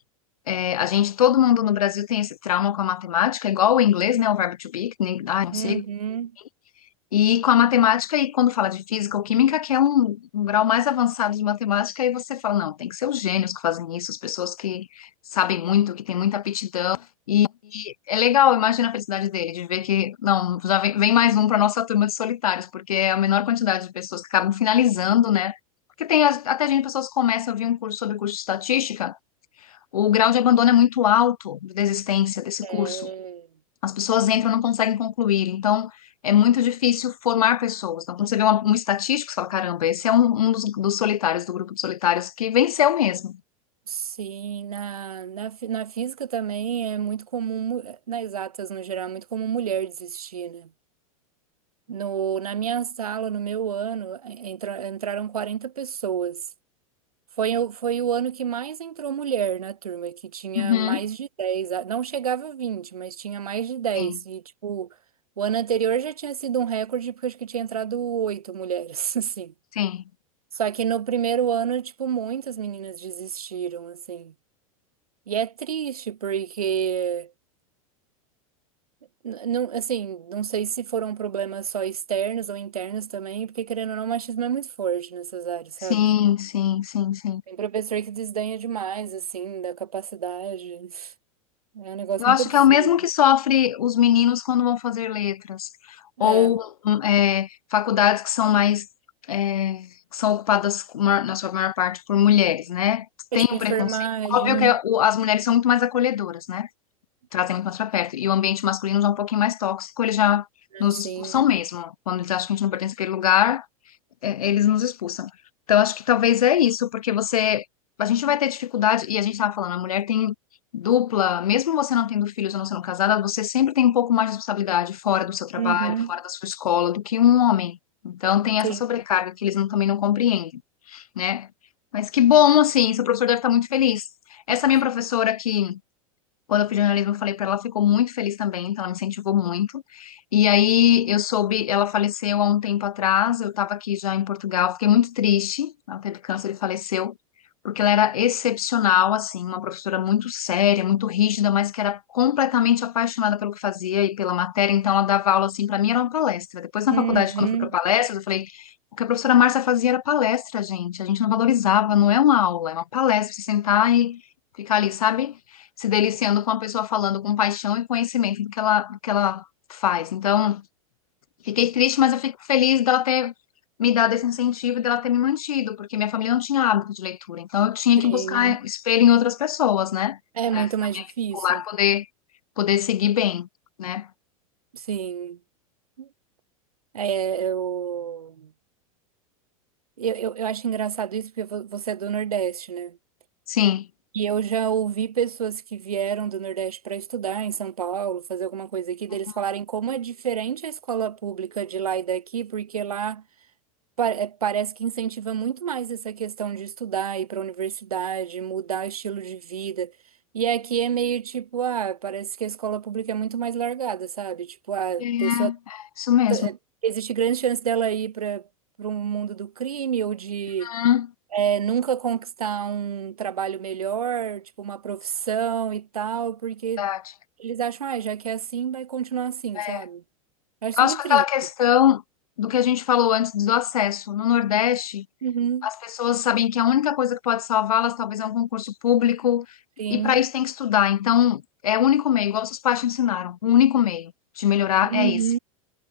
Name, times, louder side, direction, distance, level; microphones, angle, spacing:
voice 1, 0.5-5.8 7.1-25.6 26.0-29.2 29.9-33.1 33.8-35.9 36.2-43.4 60.5-61.0 64.0-64.1 69.7-70.0 85.9-87.4 92.2-95.7 96.2-98.9 99.3-103.1 103.3-104.0 104.3-106.7 107.3-110.5 110.8-113.6 114.2-115.3 115.7-117.6 118.0-120.3 120.7-127.8 128.0-130.6 130.9-131.5 131.9-134.1 134.3-135.8 136.5-147.1 147.6-158.7 159.0-164.2 164.6-165.4 165.8-169.4 169.7-170.6 171.5-173.3 173.8-180.2 180.5-180.7 180.9-181.0 181.3-182.1 182.6-183.5 183.8-184.1 193.5-193.9 215.0-215.6 216.0-216.4 220.6-221.1 226.8-227.0 229.6-229.8 230.8-232.0 232.4-235.0 235.6-239.5 239.9-244.1 244.4-245.2, left 10 dB, 80° left, 2.7 m, -22 dB
voice 2, 5.5-6.3 32.6-33.5 43.9-50.7 51.9-56.4 57.4-64.9 65.4-69.5 70.5-74.3 75.3-77.3 79.2-86.0 87.5-91.1 91.7-92.5 92.8-92.9 96.2-96.5 103.3-104.8 110.7-111.4 125.6-126.1 128.6-128.8 134.5-134.6 156.9-157.8 178.0-178.6 180.4-181.6 184.7-185.4 186.0-186.1 186.9-188.5 190.0-193.0 194.1-203.2 204.0-209.9 210.3-215.5 216.3-216.6 216.8-218.5 218.8-220.7 221.3-226.8 227.4-230.0 230.6-231.2 235.2-235.7 239.8-240.2 244.8-245.4, right 8 dB, 90° right, 3.2 m, -28 dB
hypercardioid pair, 105°, 18 cm